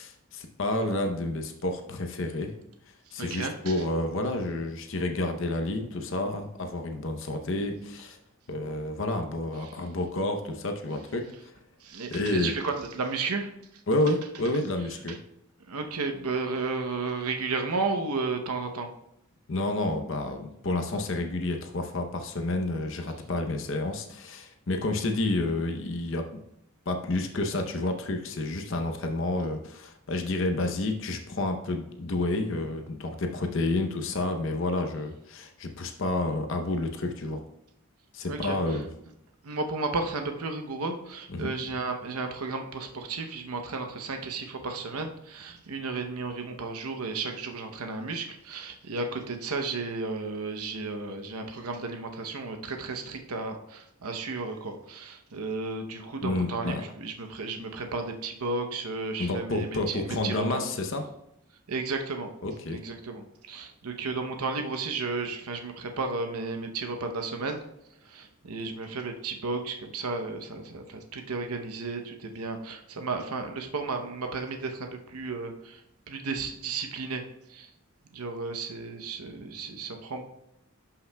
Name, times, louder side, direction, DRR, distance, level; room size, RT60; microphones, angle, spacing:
voice 1, 0.0-2.6 3.1-8.2 8.5-11.5 12.1-12.5 13.9-15.2 19.5-26.3 26.9-37.4 38.1-38.9 41.3-41.5 56.2-56.8 59.2-61.0 62.4-62.8, left 2 dB, 60° left, 5 dB, 0.7 m, -30 dB
voice 2, 3.2-3.7 9.6-9.7 11.8-13.5 15.1-15.2 15.7-18.9 38.3-38.8 39.4-60.6 61.7-62.3 62.7-67.6 68.0-75.8 76.1-77.2 77.5-77.7 78.1-80.2, right 3 dB, 85° right, 5 dB, 0.8 m, -33 dB
11.5 x 5.7 x 2.2 m, 0.80 s
head